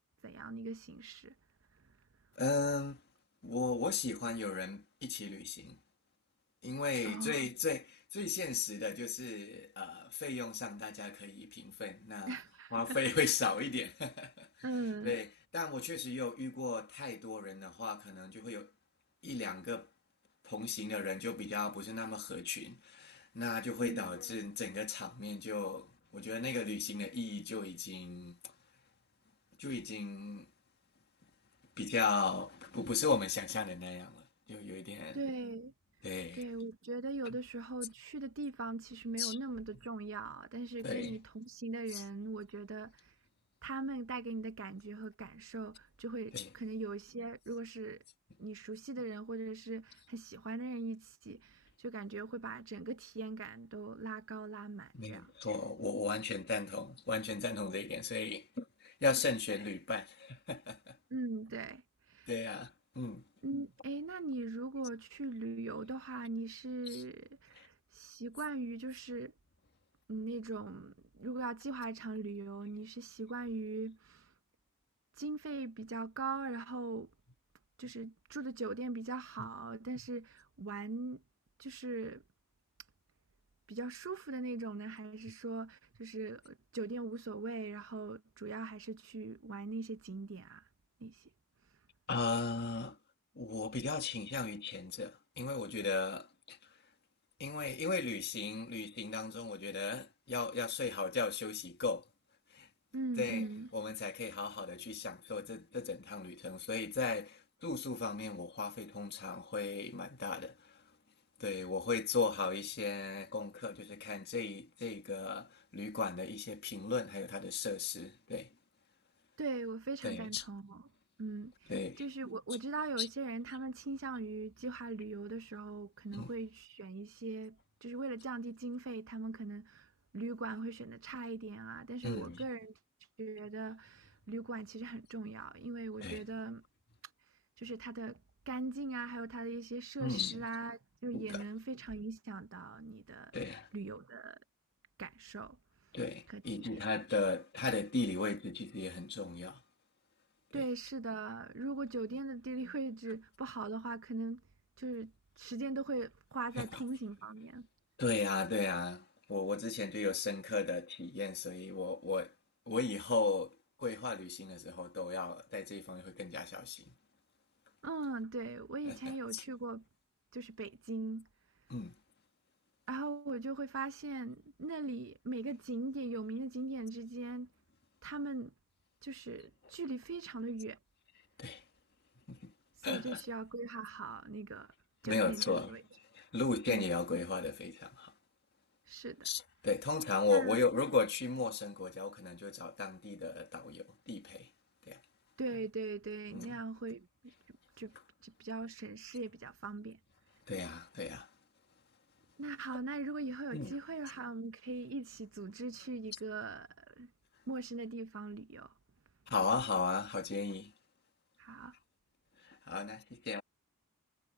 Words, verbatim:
怎样的一个形式？嗯，我我喜欢有人一起旅行，因为最、哦、最最现实的就是呃费用上大家可以平分，那花费会少一点。嗯，对，但我确实有遇过太多人的话，可能就会有一两个同行的人就比较不是那么合群，那就会导致整个场面就，我觉得那个旅行的意义就已经就已经比较不不是我们想象的那样了，就有一点对。对对，我觉得有的时候去的地方其实没有那么的重要，但是跟你对同行的人，我觉得他们带给你的感觉和感受，就会对可能有一些，如果是你熟悉的人或者是很喜欢的人一起，就感觉会把整个体验感都拉高拉满没有这样。错，我我完全赞同，完全赞同这一点，所以要慎选旅伴。嗯，对。对呀、嗯。嗯，诶，那你如果去旅游的话，你是习惯于就是嗯那种，如果要计划一场旅游，你是习惯于经费比较高，然后就是住的酒店比较好，但是玩就是比较舒服的那种呢，还是说就是酒店无所谓，然后主要还是去玩那些景点啊那些？呃，我比较倾向于前者，因为我觉得，因为因为旅行旅行当中，我觉得要要睡好觉，休息够，对，嗯嗯。我们才可以好好的去享受这这整趟旅程。所以在住宿方面，我花费通常会蛮大的。对，我会做好一些功课，就是看这一这个旅馆的一些评论，还有它的设施。对对，我非常赞对同哦。嗯，对，就是我我知道有一些人，他们倾向于计划旅游的时候，可能嗯，会选一些，就是为了降低经费，他们可能旅馆会选的差一点啊。但是我嗯，个人觉得旅馆其实很重要，因为我觉对，得就是它的干净啊，还有它的一些设施嗯，啊，就也能非常影响到你的对。旅游的感受对，和体验。以及它的它的地理位置其实也很重要。对，对，是的，如果酒店的地理位置不好的话，可能就是时间都会花在通行方面。对呀，对呀，我我之前就有深刻的体验，所以我我我以后规划旅行的时候都要在这一方面会更加小心。嗯，对，我以前有去过，就是北京，嗯，然后我就会发现那里每个景点有名的景点之间，他们就是距离非常的远，所以就需要规划好那个没酒店地理有错，位置。路线也要规划的非常好。是的，对，通常我我那有如果去陌生国家，我可能就找当地的导游地陪。对呀，对对对，那样会就就比较省事，也比较方便。对呀，对呀。那好，那如果以后有机会的话，我们可以一起组织去一个陌生的地方旅游。好啊，好啊，好建议。好。好，那谢谢。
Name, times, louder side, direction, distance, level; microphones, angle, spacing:
voice 1, 0.2-1.3 7.0-7.5 12.3-13.1 14.6-15.2 23.8-24.1 35.1-35.7 36.3-43.2 43.6-48.0 48.4-55.3 61.1-62.3 63.4-69.3 70.1-74.3 75.1-77.1 77.8-81.2 81.6-82.2 83.7-90.7 91.0-91.3 91.6-91.8 102.9-103.7 119.4-120.9 121.2-132.7 133.0-136.6 137.0-138.2 138.5-143.3 143.7-144.4 145.0-146.0 146.3-146.8 150.5-154.4 154.8-157.7 167.8-169.8 170.3-171.3 172.9-177.5 178.0-178.5 179.0-180.8 182.8-184.7 185.0-185.8 186.7-186.9 188.9-189.3 190.3-190.6 195.4-197.9 198.2-200.0 202.4-207.1 207.5-208.7 211.4-211.7, right 3 dB, 60° right, 0.7 m, -41 dB
voice 2, 2.4-3.0 3.4-5.8 6.6-12.4 12.7-14.5 15.0-15.3 15.5-18.7 19.2-19.9 20.4-28.5 29.6-30.5 31.8-35.2 36.0-36.4 39.2-39.4 40.8-41.2 41.9-42.0 46.3-46.5 54.9-61.0 62.3-63.2 66.9-67.0 67.6-67.7 79.4-79.5 92.1-93.0 93.4-96.6 97.4-102.0 102.5-102.7 103.2-103.5 103.7-110.7 111.4-118.5 120.0-120.4 121.7-122.0 123.0-123.1 126.1-126.3 132.0-132.4 136.0-136.2 140.0-140.5 141.1-141.4 143.3-143.7 145.9-149.6 156.6-156.8 158.0-162.3 162.7-167.0 168.9-169.0 169.3-169.4 171.7-171.9 181.4-181.6 182.3-182.5 182.8-183.2 185.0-185.8 186.1-188.1 189.2-194.5 194.9-195.0 196.3-196.6 200.5-201.3 203.5-203.7 209.3-210.7 212.4-213.4, left 4 dB, 50° left, 1.8 m, -36 dB
head